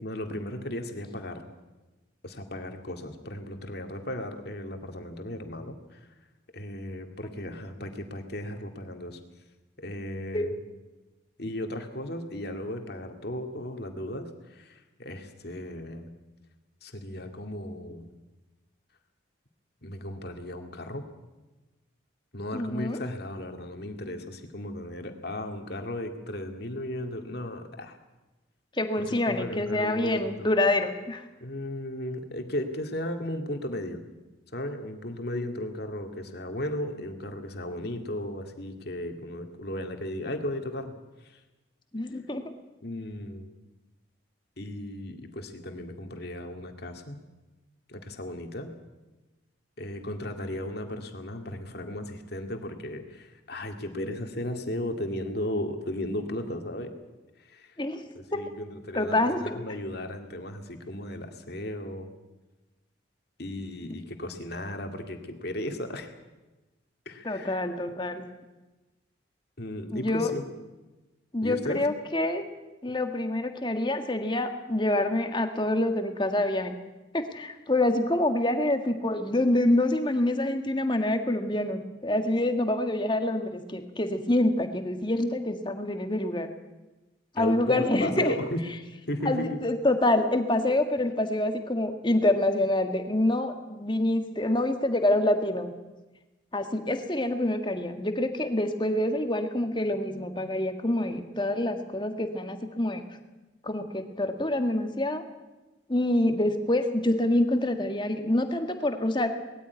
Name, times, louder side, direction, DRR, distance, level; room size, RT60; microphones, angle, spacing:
voice 1, 0.0-1.4 2.2-6.0 6.5-9.2 9.8-10.6 11.4-16.1 16.8-18.1 19.8-21.0 22.3-28.0 29.0-30.2 31.4-34.0 34.5-40.9 41.2-41.4 42.8-43.5 44.6-47.2 47.9-48.7 49.8-56.9 57.5-57.7 58.3-62.1 63.4-66.1 67.1-67.6 69.6-70.4 71.4-71.8 87.4-88.6 89.1-89.6, left 1 dB, 55° left, 5 dB, 2.2 m, -35 dB
voice 2, 22.5-23.0 28.8-31.2 41.9-42.5 57.8-58.0 58.3-58.4 58.9-59.6 63.9-64.0 67.2-68.2 69.9-70.3 71.3-72.4 72.8-76.7 77.1-86.5 87.3-88.3 89.2-95.7 96.5-103.0 103.6-105.2 105.9-109.3, left 1 dB, 25° left, 6 dB, 1.6 m, -26 dB
19.5 x 14.0 x 9.4 m, 1.1 s
head